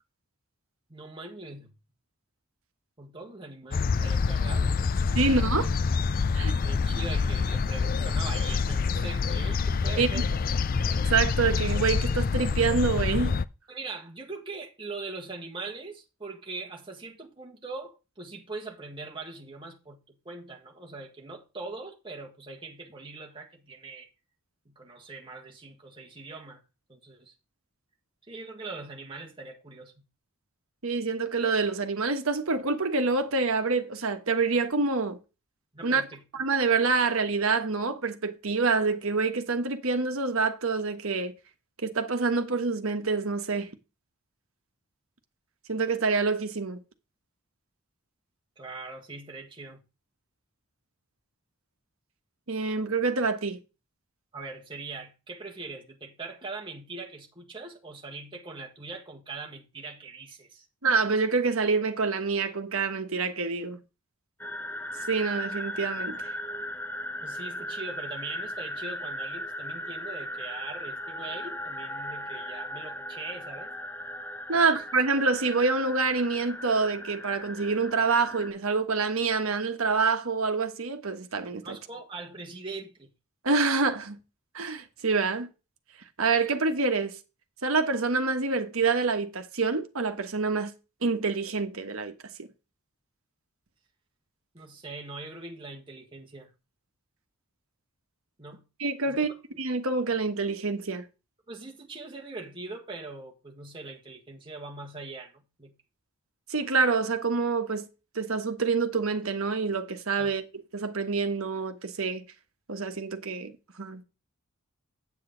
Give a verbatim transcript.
No manches. Con todos los animales estaría cagado. Sí, ¿no? Qué chida que le preguntaba, güey, ¿qué exacto, de que, güey, ¿qué estás tripeando, güey? Mira, yo creo que lo de los animales, porque hasta cierto punto, pues sí puedes aprender varios idiomas por tu cuenta, ¿no? O sea, de que no todos, pero pues hay gente políglota que tiene, conoce más de cinco o seis idiomas. Entonces, sí, yo creo que lo de los animales estaría curioso. Sí, siento que lo de los animales está súper cool porque luego te abre, o sea, te abriría como no, una forma de ver la realidad, ¿no? Perspectivas de que, güey, que están tripeando esos vatos, de que, que está pasando por sus mentes, no sé. Siento que estaría loquísimo. Claro, sí, estaría chido. Eh, creo que te batí. A ver, sería, ¿qué prefieres? ¿Detectar cada mentira que escuchas o salirte con la tuya con cada mentira que dices? No, pues yo creo que salirme con la mía con cada mentira que digo. Sí, no, definitivamente. Pues sí, está chido, pero también estaría chido cuando alguien te está mintiendo de que, ah, este güey, también de que ya me lo caché, ¿sabes? No, por ejemplo, si voy a un lugar y miento de que para conseguir un trabajo y me salgo con la mía, me dan el trabajo o algo así, pues también está chido. Conozco al presidente. Sí, ¿verdad? A ver, ¿qué prefieres? ¿Ser la persona más divertida de la habitación o la persona más inteligente de la habitación? No sé, no, yo creo que la inteligencia. ¿No? Sí, creo que tiene como que la inteligencia. Pues sí, está chido ser divertido, pero pues no sé, la inteligencia va más allá, ¿no? De que... Sí, claro, o sea, como pues te estás nutriendo tu mente, ¿no? Y lo que sabes, estás aprendiendo, te sé. O sea, siento que... Ajá.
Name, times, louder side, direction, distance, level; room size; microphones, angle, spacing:
voice 1, 0.9-1.7 3.0-4.9 5.2-5.5 6.5-10.3 13.7-24.1 24.6-26.6 26.9-27.3 28.3-29.9 35.7-36.2 48.6-49.8 54.3-60.6 67.2-73.7 74.5-74.6 81.6-83.1 94.5-96.5 98.4-98.6 99.0-99.3 99.5-99.6 101.5-105.7 110.2-110.3, right 3 dB, 20° right, 1.6 m, -41 dB
sound 1, 3.7-13.4, left 5 dB, 40° left, 0.4 m, -26 dB
voice 2, 5.1-5.7 6.3-6.5 10.0-10.2 11.0-13.4 30.8-35.2 35.8-36.0 36.4-41.3 41.8-43.7 45.7-46.8 52.5-53.6 60.8-63.8 65.1-66.2 74.5-81.8 83.4-84.2 84.5-85.5 86.2-87.2 87.6-90.7 91.0-92.1 98.8-99.3 99.6-101.0 106.5-107.9 108.1-110.4 110.7-112.2 112.7-114.0, right 4 dB, 70° right, 1.2 m, -26 dB
sound 2, 64.4-78.5, left 1 dB, 10° left, 1.0 m, -37 dB
8.3 x 8.0 x 3.8 m
head